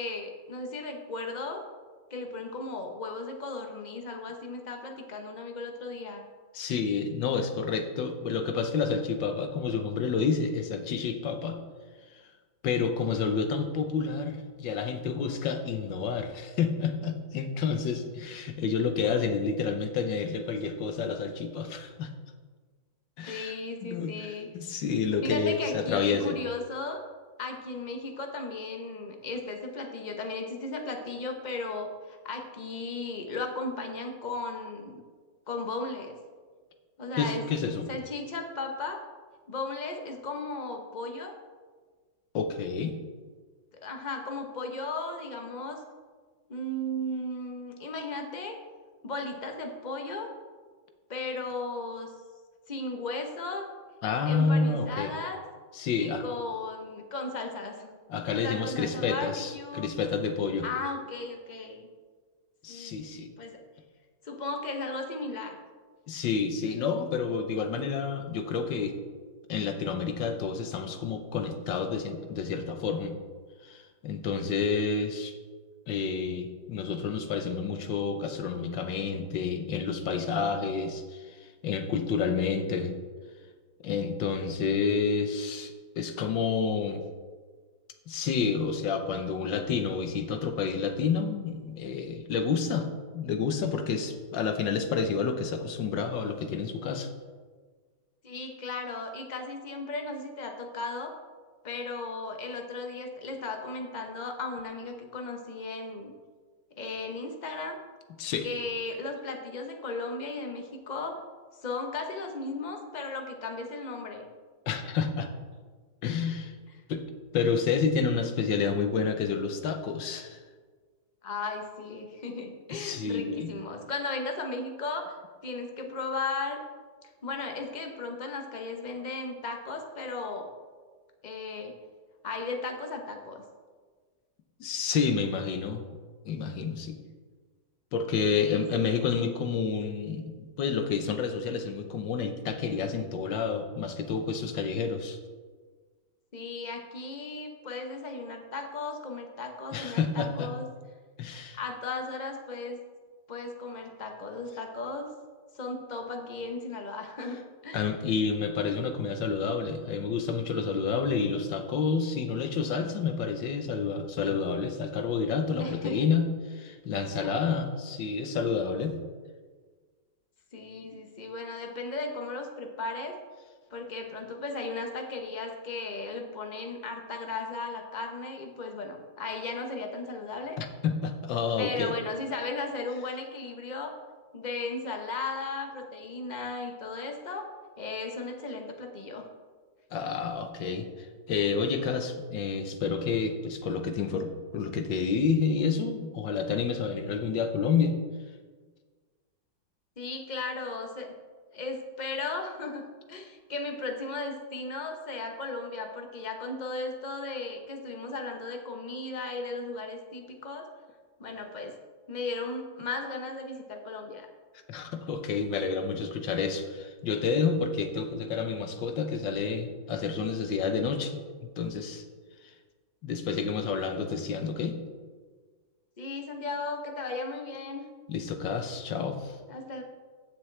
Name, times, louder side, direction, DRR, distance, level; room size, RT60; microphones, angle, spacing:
voice 1, 0.0-1.6 2.1-6.2 23.3-24.5 25.2-27.0 27.4-35.0 35.5-36.2 37.0-37.4 37.9-39.0 39.5-41.3 43.8-45.8 46.5-48.6 49.0-50.3 51.1-52.1 52.7-53.7 54.3-55.4 56.0-58.0 58.3-59.9 60.6-61.9 62.7-63.6 64.2-65.6 98.2-101.1 101.6-106.1 106.8-107.8 108.4-111.2 111.6-114.3 121.2-125.2 125.4-126.6 127.2-130.5 131.2-131.7 132.2-133.4 138.3-139.1 146.3-150.7 151.6-152.8 153.3-155.1 155.5-157.9 165.6-166.0 167.2-167.3 170.5-173.1 173.7-180.6 181.6-183.9 184.3-187.5 187.8-189.3 200.0-201.1 201.5-210.7 211.2-211.7 212.1-214.3 226.0-227.8 229.5-229.8, left 3 dB, 35° left, 4 dB, 0.7 m, -36 dB
voice 2, 6.5-11.6 12.6-22.1 23.2-23.5 23.8-26.4 37.1-37.9 42.3-43.0 54.0-55.1 55.7-56.2 58.1-60.7 62.6-63.3 66.1-69.0 69.5-73.2 73.6-75.3 75.9-82.9 83.8-87.0 88.1-92.9 93.1-97.1 108.2-108.5 114.7-115.3 116.0-116.5 116.9-117.0 117.3-120.4 122.7-123.5 134.6-135.8 136.3-137.0 137.9-145.2 149.7-150.5 151.2-151.6 157.7-166.3 166.5-169.0 180.6-182.0 189.9-198.0 214.7-221.2 221.6-222.0 223.0-224.8 228.1-229.4, left 5 dB, 75° left, 6 dB, 1.6 m, -29 dB
15.5 x 6.7 x 3.3 m, 1.5 s
omnidirectional pair, 2.1 m